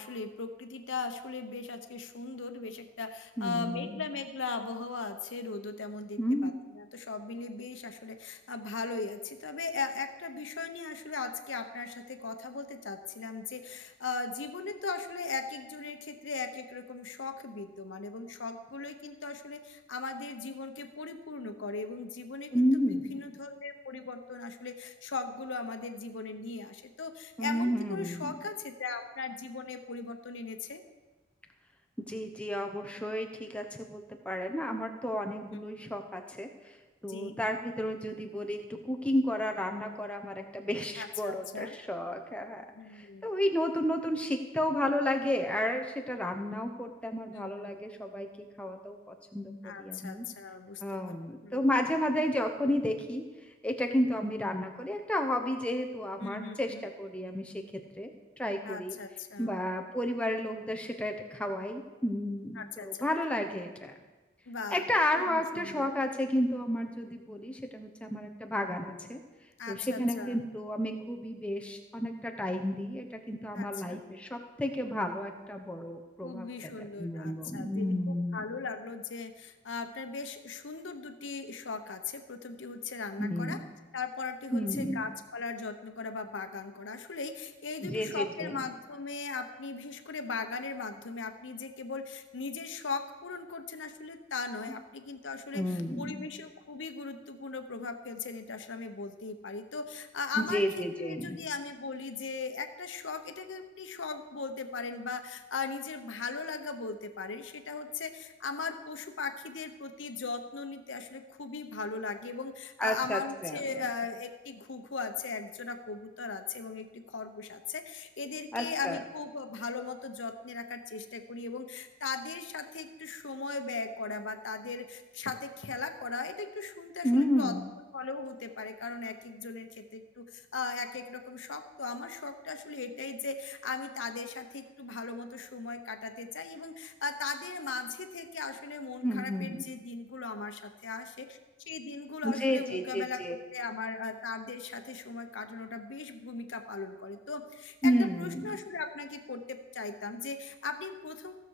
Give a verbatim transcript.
আসলে প্রকৃতিটা আসলে বেশ আজকে সুন্দর। বেশ একটা আ হুম। মেঘলা, মেঘলা আবহাওয়া আছে। রোদও তেমন দেখতে হুম। পাচ্ছি না। তো সব মিলিয়ে বেশ আসলে আ ভালোই আছি। তবে অ্যা একটা বিষয় নিয়ে আসলে আজকে আপনার সাথে কথা বলতে চাচ্ছিলাম যে, আ জীবনে তো আসলে একেকজনের ক্ষেত্রে একেক রকম শখ বিদ্যমান এবং শখগুলোই কিন্তু আসলে আমাদের জীবনকে পরিপূর্ণ করে এবং জীবনে কিন্তু হুম। বিভিন্ন ধরনের পরিবর্তন আসলে শখগুলো আমাদের জীবনে নিয়ে আসে। তো হুম, এমন কি কোনো হুম। শখ আছে যা আপনার জীবনে পরিবর্তন এনেছে? জি, জি, অবশ্যই ঠিক আছে বলতে পারেন। আমার তো হুম। অনেকগুলোই শখ আছে। তো জি। তার ভিতরে যদি বলি একটু কুকিং করা, রান্না করা আমার একটা বেশ আচ্ছা, বড় আচ্ছা। একটা শখ। হ্যাঁ, হ্যাঁ। তো হুম। ওই নতুন, নতুন শিখতেও ভালো লাগে। আর সেটা রান্নাও করতে আমার হুম, ভালো হুম। লাগে। সবাইকে খাওয়াতেও পছন্দ করি আচ্ছা, আমি। আচ্ছা বুঝতে আম পারলাম। তো হুম। মাঝে, মাঝেই যখনই দেখি এটা কিন্তু আমি রান্না করি। একটা হবি যেহেতু হুম, আমার হুম, হুম। চেষ্টা করি আমি সেক্ষেত্রে ট্রাই করি। আচ্ছা, আচ্ছা। বা পরিবারের লোকদের সেটা এটা খাওয়াই। হুম, আচ্ছা, তো আচ্ছা। ভালো লাগে এটা। বাহ! একটা আরো খুবই একটা সুন্দর। শখ আছে কিন্তু আমার যদি বলি সেটা হচ্ছে আমার একটা বাগান আছে। তো আচ্ছা, সেখানে আচ্ছা। কিন্তু আমি খুবই বেশ অনেকটা টাইম দিই। এটা কিন্তু আমার আচ্ছা। লাইফ এর সবথেকে ভালো একটা বড় প্রভাব খুবই ফেলে সুন্দর। আমি বলব। আচ্ছা, জেনে খুব হুম। ভালো লাগলো যে আ আপনার বেশ সুন্দর দুই টি শখ আছে। প্রথম টি হচ্ছে রান্না হুম, করা। তারপরেরটি হুম। হচ্ছে গাছপালার যত্ন করা বা বাগান করা। আসলেই এই দুই জি, টি জি, জি। শখের মাধ্যমে আপনি বিশেষ করে বাগানের মাধ্যমে আপনি যে কেবল নিজের শখ পূরণ করছেন আসলে তা নয়। আপনি কিন্তু আসলে হুম। পরিবেশেও খুবই গুরুত্বপূর্ণ প্রভাব ফেলছেন এটা আসলে আমি বলতেই পারি। তো আ জি, আমার জি, জি। ক্ষেত্রে যদি আমি বলি যে একটা শখ এটাকে আপনি শখ বলতে পারেন বা আ নিজের ভালো লাগা বলতে পারেন। সেটা হচ্ছে আমার পশু-পাখিদের প্রতি যত্ন নিতে আসলে খুবই ভালো লাগে এবং আ আচ্ছা, আমার আচ্ছা। হচ্ছে আ একটি ঘুঘু আছে, একজোড়া কবুতর আছে এবং একটি খরগোশ আছে। এদেরকে আচ্ছা। আমি খুব ভালোমতো যত্নে রাখার চেষ্টা করি এবং তাদের সাথে একটু সময় ব্যয় করা বা তাদের সাথে খেলা করা এটা একটু শুনতে আসলে একটু হুম। অদ্ভুত হলেও হতে পারে। কারণ একেকজনের ক্ষেত্রে একটু আ একেক রকম শখ তো। আমার শখটা আসলে এটাই যে আমি তাদের সাথে একটু ভালোমতো সময় কাটাতে চাই এবং আ তাদের মাঝে থেকে আসলে মন হুম, হুম। খারাপের যে দিনগুলো আমার সাথে আসে, সেই দিনগুলো জি, আসলে জি, জি, মোকাবেলা জি। করতে আমার আ তাদের সাথে সময় কাটানোটা বেশ ভূমিকা পালন করে। তো একটা হুম। প্রশ্ন আসলে আপনাকে করতে চাইতাম যে আপনি প্রথম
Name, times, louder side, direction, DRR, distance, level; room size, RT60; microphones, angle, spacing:
voice 1, 0.0-30.8 35.5-35.6 37.1-37.4 41.0-41.8 42.7-43.3 47.3-47.7 49.6-51.6 56.2-56.9 58.6-59.6 62.6-63.1 64.5-64.9 65.1-65.9 69.6-70.4 73.5-74.0 76.2-83.6 83.9-127.6 127.9-141.4 141.7-151.4, left 4 dB, 85° left, 8 dB, 0.9 m, -38 dB
voice 2, 3.4-4.0 6.2-6.5 22.5-23.1 27.4-28.3 32.1-36.5 37.0-42.6 42.9-48.3 48.6-50.2 50.8-53.2 53.6-58.1 58.4-59.0 59.4-63.9 64.7-69.2 69.7-78.5 83.2-83.6 84.5-85.0 87.8-88.6 95.5-96.3 100.4-101.4 112.8-113.6 118.5-119.0 127.0-127.6 139.0-139.7 142.2-143.4 147.8-148.4, left 1 dB, 5° left, 3 dB, 0.8 m, -32 dB
15.5 x 6.9 x 4.7 m, 1.2 s
head